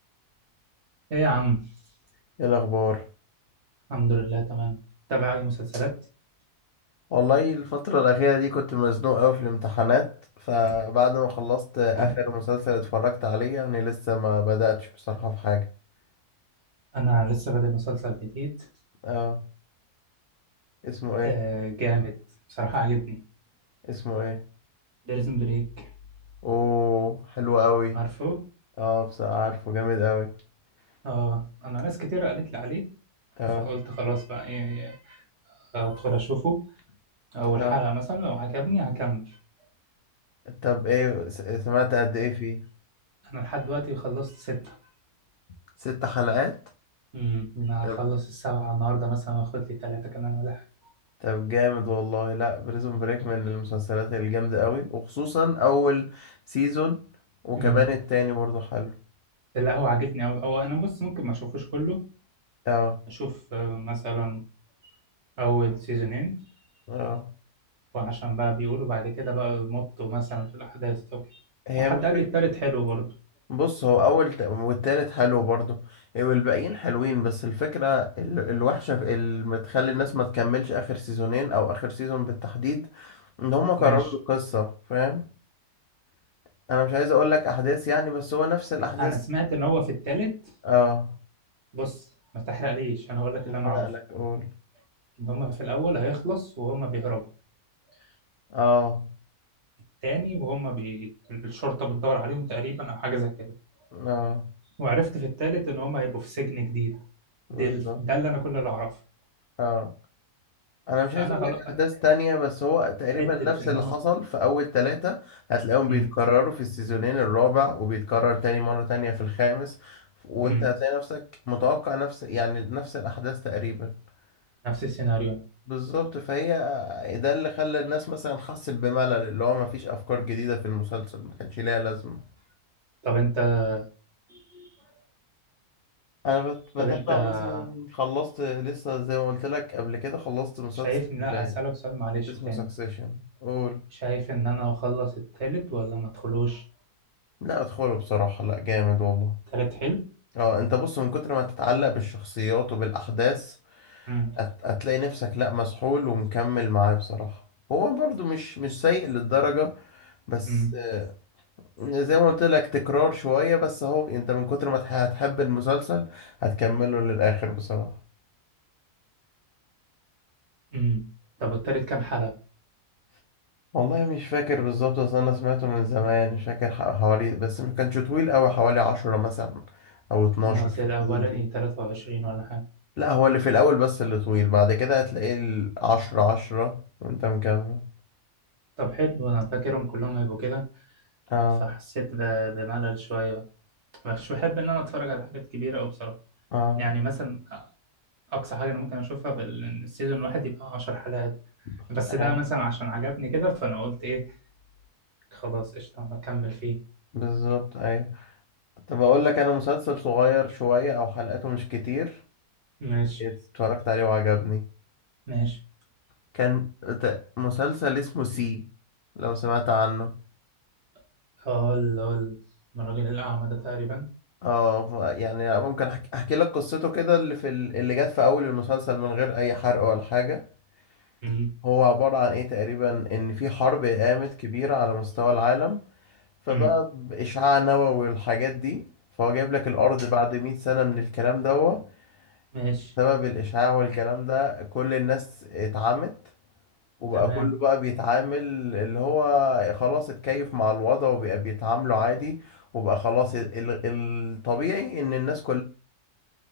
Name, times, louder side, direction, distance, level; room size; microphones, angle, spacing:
voice 1, 1.1-1.6 3.9-4.8 5.1-6.0 12.0-12.1 16.9-18.5 21.2-22.2 22.5-23.2 25.1-25.9 27.9-28.4 31.0-32.9 33.6-35.2 35.7-36.6 37.3-39.3 43.2-44.7 47.1-50.6 57.5-57.9 59.5-62.0 63.1-64.4 65.4-66.4 67.9-71.2 71.8-73.1 79.9-80.1 83.8-84.1 89.0-90.3 91.7-92.0 92.3-93.9 95.2-97.3 100.0-103.5 104.8-107.0 107.5-109.0 111.2-111.8 113.2-113.9 115.9-116.1 120.4-120.7 124.6-125.4 133.0-133.8 134.3-134.7 136.8-137.7 140.8-142.7 143.9-146.6 149.5-150.1 154.1-154.4 160.4-160.7 170.7-171.1 171.4-172.3 180.4-182.6 188.8-190.6 191.6-193.4 194.0-196.1 196.8-197.6 198.3-201.3 201.9-204.3 205.3-206.8 212.8-213.2 215.3-215.6 221.4-222.4 222.7-224.1 231.2-231.5 236.5-236.7 242.5-242.9 247.1-247.5, right 3 dB, 45° right, 1.4 m, -28 dB
voice 2, 2.4-3.0 7.1-10.1 10.4-15.7 19.0-19.4 20.8-21.4 23.9-24.4 26.4-28.0 28.8-30.3 33.4-33.7 37.6-37.7 40.5-42.6 45.8-46.6 47.8-48.0 51.2-57.0 57.4-58.9 62.7-63.0 66.9-67.3 71.7-72.0 73.5-85.3 86.7-89.1 90.6-91.1 93.6-94.5 98.5-99.0 103.9-104.4 107.5-108.0 109.6-109.9 110.9-111.5 111.8-123.9 125.7-132.2 136.2-140.9 141.3-141.5 142.3-143.8 147.4-149.3 150.4-153.5 153.8-154.1 154.4-157.4 157.7-161.1 161.8-167.9 173.7-179.6 180.1-180.6 181.0-181.3 183.0-187.8 191.3-191.7 196.5-196.9 202.2-202.4 207.1-208.2 208.9-212.2 213.2-214.6 216.3-218.6 219.2-220.1 224.4-230.4 231.6-235.8 236.5-238.8 239.2-241.8 243.0-246.1 247.0-255.6, left 6 dB, 75° left, 0.5 m, -25 dB
3.9 x 3.0 x 3.2 m
omnidirectional pair, 1.6 m